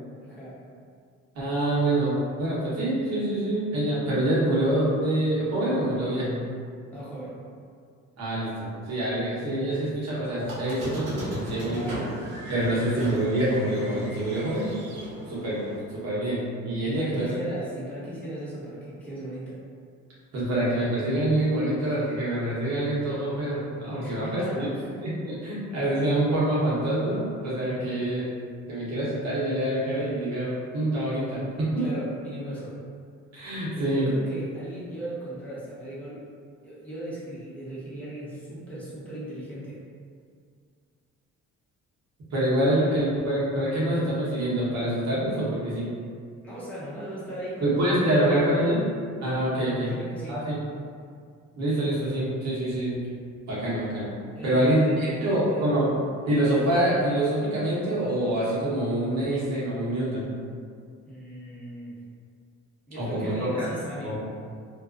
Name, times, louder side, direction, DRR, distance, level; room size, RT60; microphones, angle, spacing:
voice 1, 0.2-0.6 6.9-7.4 11.7-12.1 12.7-12.9 16.8-19.6 24.0-24.8 31.8-32.8 33.7-36.2 36.6-39.8 46.4-48.6 49.7-50.4 54.3-55.6 61.1-62.0 62.9-64.2, right 1 dB, 5° left, -9 dB, 0.8 m, -37 dB
voice 2, 1.3-6.4 8.2-11.8 12.5-14.7 15.3-15.6 15.9-17.3 20.3-24.7 25.0-28.3 28.7-31.8 33.3-34.1 42.3-45.9 47.6-48.8 49.2-49.9 50.3-50.6 51.6-53.0 53.5-54.1 54.4-55.9 56.3-60.3 62.9-63.7 64.0-64.2, right 1 dB, 60° right, -9 dB, 1.0 m, -26 dB
Squeak, 10.4-15.8, right 1 dB, 80° right, 0.8 m, -36 dB
2.3 x 2.2 x 2.4 m, 2.2 s
cardioid pair, 90°, 30 cm